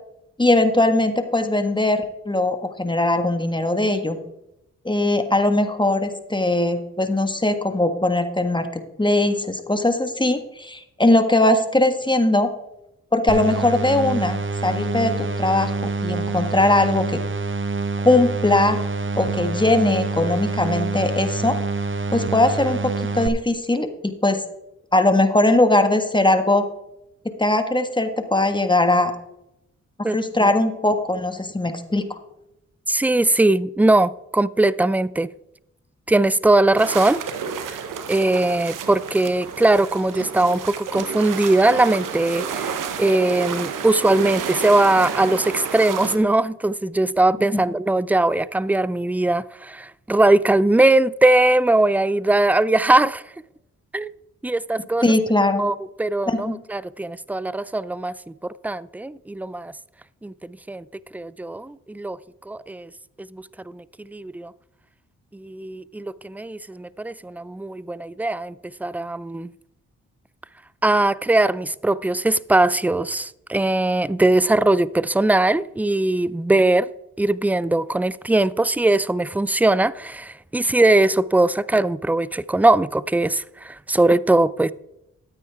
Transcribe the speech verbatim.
y eventualmente pues venderlo o generar algún dinero de ello. Eh, a lo mejor, este, pues no sé, cómo ponerte en marketplaces, cosas así, en lo que vas creciendo, porque a lo mejor de una, salirte de tu trabajo y encontrar algo que cumpla o que llene económicamente eso, pues puede ser un poquito difícil y pues a lo mejor en lugar de ser algo que te haga crecer, te pueda llegar a, a frustrar un poco, no sé si me explico. Sí, sí, no, completamente. Tienes toda la razón, eh, porque claro, como yo estaba un poco confundida, la mente eh, usualmente se va a los extremos, ¿no? Entonces yo estaba pensando, no, ya voy a cambiar mi vida radicalmente, me voy a ir a, a viajar y estas cosas, Sí, claro. pero, pero no, claro, tienes toda la razón. Lo más importante y lo más inteligente, creo yo, y lógico es, es buscar un equilibrio. Y, y lo que me dices me parece una muy buena idea, empezar a, mm, a crear mis propios espacios eh, de desarrollo personal y ver, ir viendo con el tiempo si eso me funciona y si de eso puedo sacar un provecho económico, que es sobre todo pues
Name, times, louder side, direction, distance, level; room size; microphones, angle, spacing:
voice 1, 0.4-4.2 4.8-12.5 13.1-17.2 18.0-18.8 19.2-21.6 22.1-24.4 24.9-26.6 27.2-29.1 30.0-32.2 47.5-47.6 55.0-55.7 56.3-56.6, left 2 dB, 15° left, 1.5 m, -20 dB
sound 1, 13.3-23.3, right 3 dB, 40° right, 0.9 m, -26 dB
voice 2, 30.0-30.5 32.9-35.3 36.1-37.2 37.7-37.8 38.1-53.2 53.9-54.1 54.4-55.0 55.6-58.1 58.4-59.7 60.2-60.8 61.1-62.2 62.5-62.9 63.3-64.5 65.3-68.5 68.8-69.5 70.8-76.9 77.2-84.7, right 2 dB, 5° right, 0.4 m, -20 dB
sound 2, 36.8-46.2, right 6 dB, 85° right, 1.0 m, -30 dB
12.5 x 9.0 x 3.5 m
supercardioid pair, 45°, 31 cm